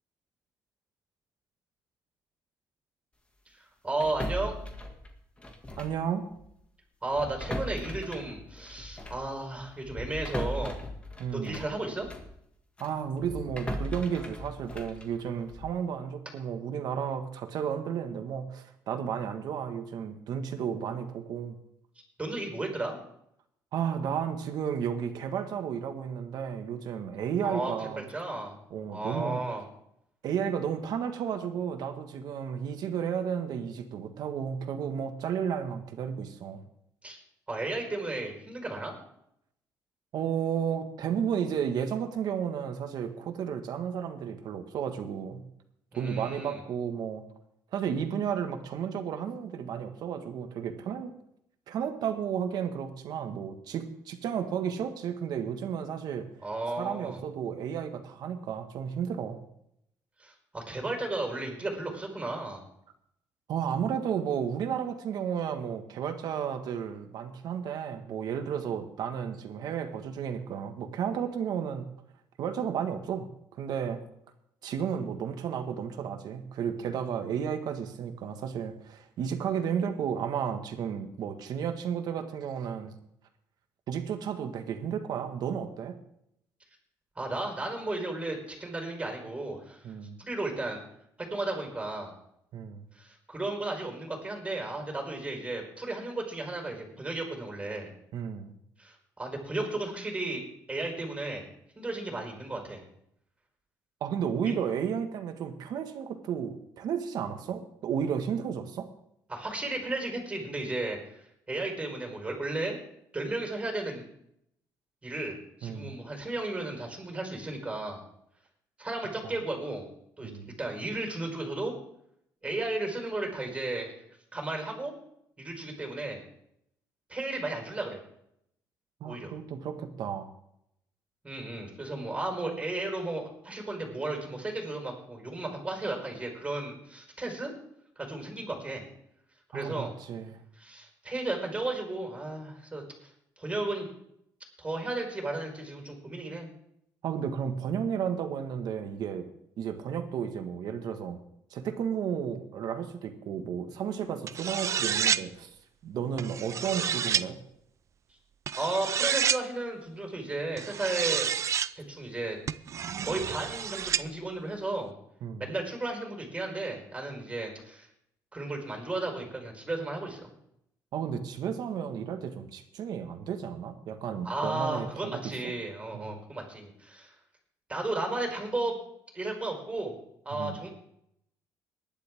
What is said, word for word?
어, 안녕? 안녕. 아, 나 최근에 일을 좀, 아, 이게 좀 애매해서. 너 일 잘 음. 하고 있어? 아, 우리도 뭐 불경기지 사실 뭐 요즘 상황도 안 좋고 뭐 우리나라 자체가 흔들리는데 뭐 나도 많이 안 좋아. 요즘 눈치도 많이 보고. 너는 일 뭐 했더라? 아, 난 지금 여기 개발자로 일하고 있는데 요즘 아, 에이아이가 개발자? 어, 너무 아, 에이아이가 너무 판을 쳐가지고 나도 지금 이직을 해야 되는데 이직도 못하고 결국 뭐 잘릴 날만 기다리고 있어. 아, 에이아이 때문에 힘든 게 많아? 어, 대부분 이제 예전 같은 경우는 사실 코드를 짜는 사람들이 별로 없어가지고 돈도 많이 음, 받고 뭐 사실 이 분야를 막 전문적으로 하는 분들이 많이 없어가지고 되게 편했, 편했다고 하기엔 그렇지만 뭐 직, 직장을 구하기 쉬웠지. 근데 요즘은 사실 사람이 아, 없어도 에이아이가 다 하니까 좀 힘들어. 아, 개발자가 원래 인기가 별로 없었구나. 어, 아무래도 뭐 우리나라 같은 경우야 뭐 개발자들 많긴 한데 뭐 예를 들어서 나는 지금 해외에 거주 중이니까 뭐 캐나다 같은 경우는 개발자가 많이 없어. 근데 지금은 뭐 넘쳐나고 넘쳐나지. 그리고 게다가 에이아이까지 있으니까 사실 이직하기도 힘들고 아마 지금 뭐 주니어 친구들 같은 경우는 구직조차도 되게 힘들 거야. 너는 어때? 아, 나? 나는 뭐 이제 원래 직장 다니는 게 아니고, 음, 프리로 일단 활동하다 보니까, 음, 그런 건 아직 없는 것 같긴 한데, 아, 근데 나도 이제, 이제 프리 하는 것 중에 하나가 이제 번역이었거든, 원래. 음. 아, 근데 번역 쪽은 확실히 에이아이 때문에 힘들어진 게 많이 있는 것 같아. 아, 근데 인, 오히려 에이아이 때문에 좀 편해진 것도 편해지지 않았어? 오히려 힘들어졌어? 아, 확실히 편해지긴 했지. 근데 이제 에이아이 때문에 뭐, 열- 원래 열 명이서 해야 되는 일을 지금은 뭐 음, 한 세 명이면은 다 충분히 할 수 있으니까 사람을 적게 맞아. 구하고 또 음, 일단 일을 주는 쪽에서도 에이아이를 쓰는 거를 다 이제 감안을 하고 일을 주기 때문에 페이를 많이 안 줄라 그래. 아, 오히려. 그것도 그렇겠다. 음, 음. 그래서 뭐, 아, 뭐, 에이아이로 뭐 하실 건데 뭐하러 이렇게 뭐 세게 줘요. 막, 뭐, 요것만 받고 하세요. 약간 이제 그런 스탠스가 좀 생긴 것 같긴 해. 아, 그래서 맞지. 페이도 약간 적어지고, 아, 그래서 번역은 더 해야 될지 말아야 될지 지금 좀 고민이긴 해. 아, 근데 그럼 번역 일 한다고 했는데 이게 이제 번역도 이제 뭐 예를 들어서 재택근무를 할 수도 있고 뭐 사무실 가서 출근할 수도 있는데 너는 어떤 출근을 해? 어, 프리랜서 하시는 분 중에서 이제 회사에 대충 이제 거의 반 정도 정직원으로 해서 음. 맨날 출근하시는 분도 있긴 한데 나는 이제 그런 걸 좀 안 좋아하다 보니까 그냥 집에서만 하고 있어. 아, 근데 집에서 하면 일할 때 좀 집중이 안 되지 않아? 약간 아, 너만의 그건 방법이 있어? 맞지. 어, 어, 음. 그건 맞지. 나도 나만의 방법이랄 건 없고, 아, 정, 음.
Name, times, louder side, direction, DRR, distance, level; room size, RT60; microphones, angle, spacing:
voice 1, 3.5-4.6 7.0-10.8 11.3-12.1 22.2-23.0 27.4-28.6 28.9-29.6 37.0-37.2 37.5-38.9 45.9-46.6 56.4-57.2 60.2-62.6 87.1-89.8 90.2-90.8 91.2-92.1 92.9-97.9 98.8-100.4 100.7-101.5 101.7-102.8 104.4-104.6 109.3-112.8 113.1-114.0 115.0-118.0 118.8-119.9 120.2-120.3 120.6-121.7 122.4-123.9 124.3-124.9 125.4-126.2 127.1-128.0 129.0-129.3 131.2-137.5 138.0-138.8 139.5-139.9 140.5-143.1 143.4-143.9 144.6-146.5 158.6-161.3 161.7-162.4 163.0-164.9 165.4-167.9 168.3-170.3 174.2-177.1 177.7-178.7 179.1-179.9 180.2-180.7, right 2 dB, 15° right, 2 dB, 5.0 m, -34 dB
sound 1, 4.0-6.1 6.3-6.5 7.1-12.4 12.8-15.9, left 1 dB, 15° left, 2.1 m, -38 dB
voice 2, 5.8-6.3 11.2-11.6 12.8-21.6 23.7-28.0 28.7-29.4 30.2-36.6 40.1-45.4 45.9-47.3 47.7-51.1 51.7-56.3 56.8-59.4 63.5-71.9 72.4-74.0 74.6-82.9 83.9-86.0 89.8-90.2 92.5-92.8 98.1-98.5 104.0-108.9 115.6-115.9 120.2-120.5 129.0-130.3 139.5-140.4 147.0-149.2 149.6-151.2 151.5-155.5 155.8-157.4 165.2-165.5 170.9-175.3 175.9-176.2 180.3-180.5, right 8 dB, 65° right, 7 dB, 1.7 m, -33 dB
sound 2, 154.3-155.2 156.2-157.2 158.5-159.4 160.6-161.7 162.5-164.0, right 8 dB, 45° right, 0.5 m, -29 dB
19.0 x 11.5 x 3.7 m, 0.76 s
cardioid pair, 110°, 7 cm